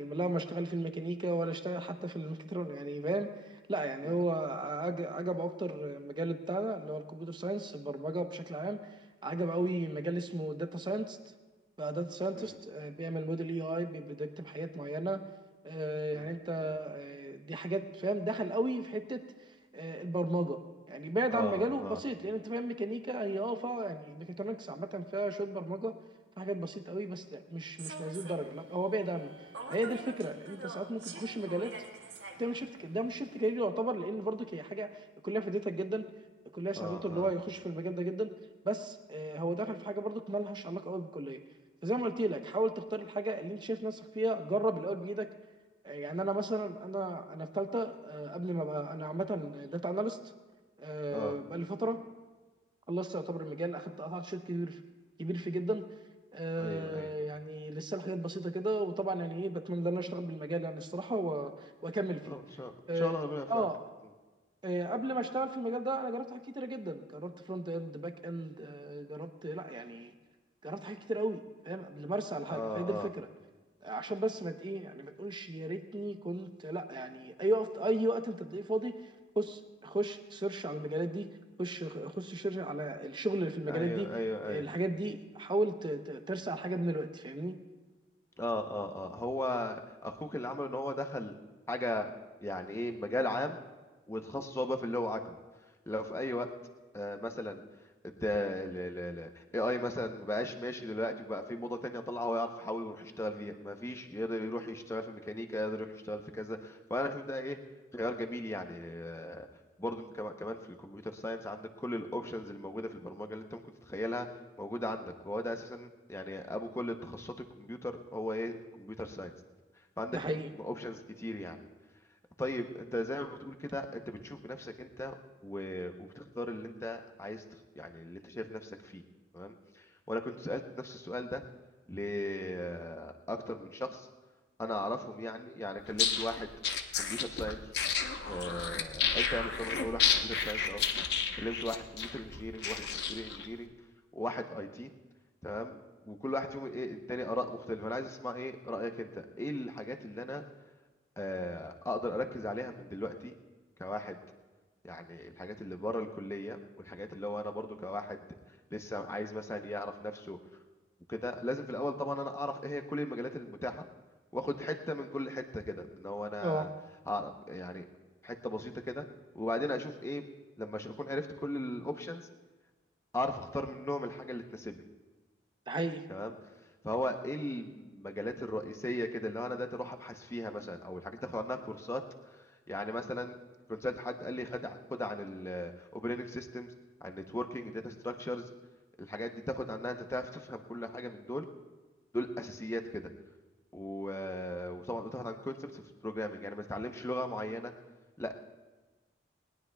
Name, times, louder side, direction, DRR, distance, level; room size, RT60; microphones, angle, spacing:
voice 1, 0.0-9.0 9.2-11.2 11.8-15.2 15.6-19.3 19.7-26.0 26.4-29.3 29.7-31.8 32.4-36.1 36.5-38.3 38.6-41.4 41.8-45.3 45.8-50.2 50.8-52.0 52.9-54.8 55.2-55.9 56.3-62.4 62.9-63.2 63.5-63.8 64.6-70.1 70.6-73.3 73.8-78.9 79.4-81.3 81.6-84.1 84.5-87.6 120.1-120.5 166.4-166.7 175.7-176.0, right 1 dB, 25° right, 8 dB, 0.8 m, -35 dB
voice 2, 16.1-16.7 21.3-22.0 36.8-37.3 51.1-51.4 56.6-57.1 62.3-63.7 72.5-73.1 83.7-84.7 88.4-91.3 91.7-92.1 92.4-93.6 94.1-95.4 95.9-96.5 96.9-97.6 98.0-107.6 107.9-109.5 109.8-114.3 114.6-119.3 120.0-121.6 122.4-125.1 125.4-127.4 127.8-129.0 129.3-131.4 131.9-134.1 134.6-136.5 137.0-137.6 138.3-140.9 141.4-143.7 144.1-144.9 145.4-145.8 146.0-150.4 151.2-153.3 153.8-154.2 154.8-158.2 158.7-160.4 161.1-163.9 164.3-166.7 167.1-167.8 168.2-169.1 169.3-170.2 170.6-172.3 173.1-174.8 176.1-176.3 176.8-182.0 182.3-183.3 183.7-186.7 187.0-188.5 189.0-191.5 192.1-193.1 193.7-197.7 198.2-198.4, left 1 dB, 15° left, 5 dB, 0.8 m, -37 dB
Human voice / Subway metro underground, 27.8-33.5, right 3 dB, 80° right, 1.5 m, -46 dB
sound 1, 135.9-143.5, left 7 dB, 65° left, 1.0 m, -32 dB
20.0 x 19.5 x 2.3 m, 1.2 s
head